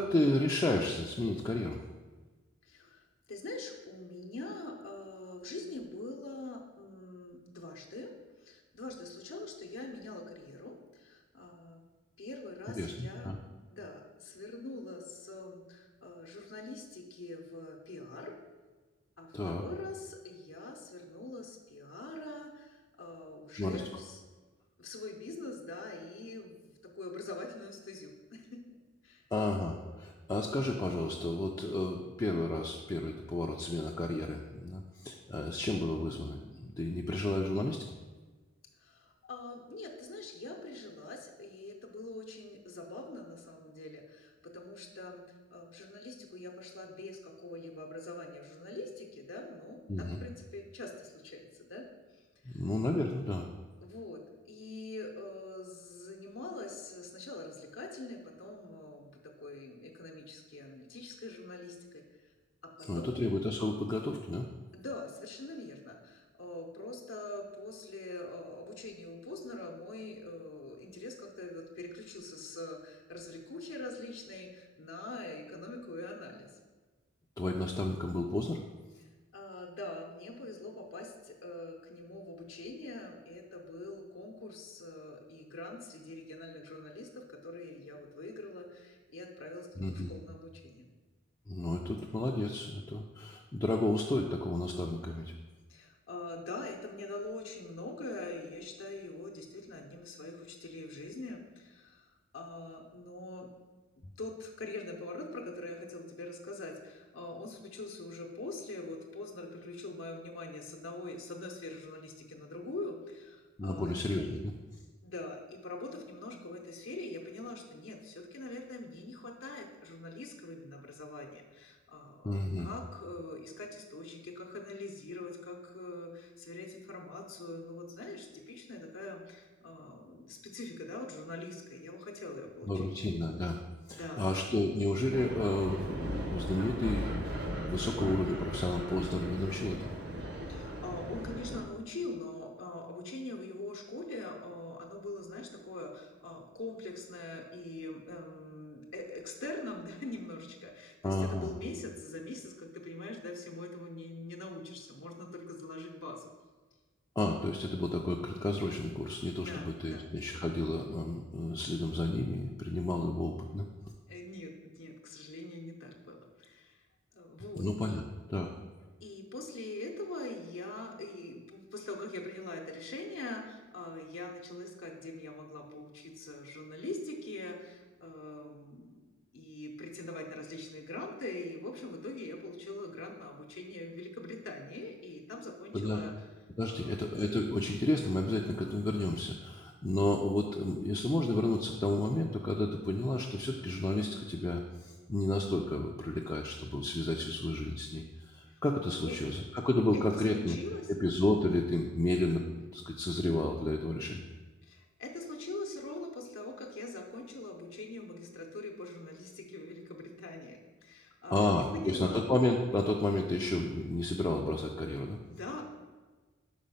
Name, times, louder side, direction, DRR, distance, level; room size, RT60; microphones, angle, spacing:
voice 1, 0.0-1.8 12.8-13.4 19.3-19.6 23.5-23.8 29.3-37.8 49.9-50.2 52.5-53.5 62.8-64.5 77.4-78.6 89.8-90.1 91.5-95.3 113.6-114.5 122.2-122.7 132.7-133.6 133.9-139.9 151.0-151.5 157.2-163.7 167.6-168.0 168.3-168.5 185.7-186.0 186.6-200.6 201.0-204.2 211.3-215.2, left 1 dB, 20° left, 0 dB, 0.3 m, -32 dB
voice 2, 2.6-8.2 8.4-11.8 12.2-13.4 13.7-18.4 19.2-24.2 24.8-28.6 29.0-29.2 38.8-45.2 45.5-51.9 52.2-52.6 53.8-62.2 62.6-63.1 64.7-76.5 79.3-90.9 95.7-102.1 102.3-103.5 104.2-114.4 115.0-132.9 133.9-134.5 140.5-156.3 159.4-160.1 164.1-166.8 167.1-168.0 169.0-179.1 179.3-186.2 186.7-187.0 198.5-198.6 198.9-199.2 199.9-200.9 204.6-211.5 211.7-212.2 215.3-215.6, left 2 dB, 75° left, 0 dB, 0.7 m, -44 dB
sound 1, 135.1-141.6, equal, 50° right, 0.7 m, -38 dB
5.1 x 4.5 x 5.5 m, 1.3 s
head